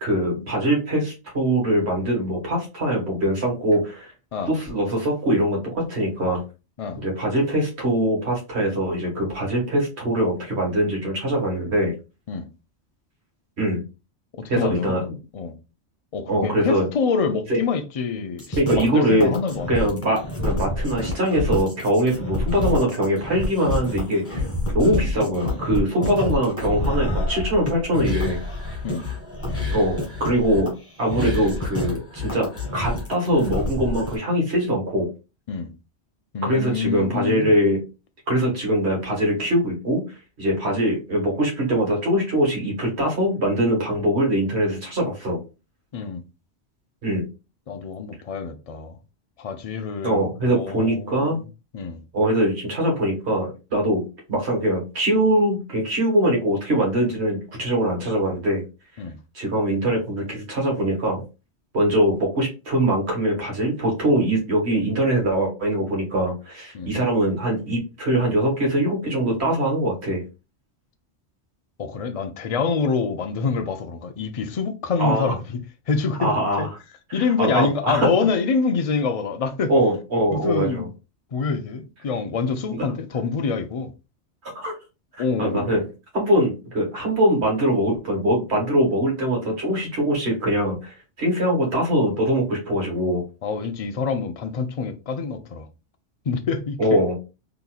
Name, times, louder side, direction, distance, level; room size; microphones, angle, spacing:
voice 1, 0.0-4.1 4.5-6.4 7.0-11.9 13.6-13.8 14.5-15.1 16.3-16.9 17.5-17.6 18.6-19.3 19.7-28.4 29.7-35.1 36.4-37.8 38.3-45.4 47.0-47.2 50.0-51.4 52.1-54.0 54.3-58.6 59.3-61.2 61.7-70.2 75.0-75.4 76.2-76.7 77.1-78.1 79.7-80.9 82.8-82.9 84.6-84.8 85.4-85.8 86.1-93.2 96.8-97.2, right 1 dB, 65° right, 1.8 m, -22 dB
voice 2, 14.3-14.9 15.3-15.6 16.1-19.9 26.0-26.2 28.8-29.0 35.5-35.7 36.3-37.5 45.9-46.2 47.7-49.0 49.4-51.4 51.7-52.0 59.0-59.2 66.7-66.9 71.8-75.6 75.9-76.3 76.6-76.7 77.1-79.7 80.3-80.9 81.3-83.9 85.2-85.8 93.4-95.7 96.3-96.8, left 5 dB, 60° left, 0.3 m, -26 dB
sound 1, 18.4-34.2, left 2 dB, 10° left, 1.4 m, -28 dB
3.9 x 2.9 x 2.3 m
omnidirectional pair, 1.2 m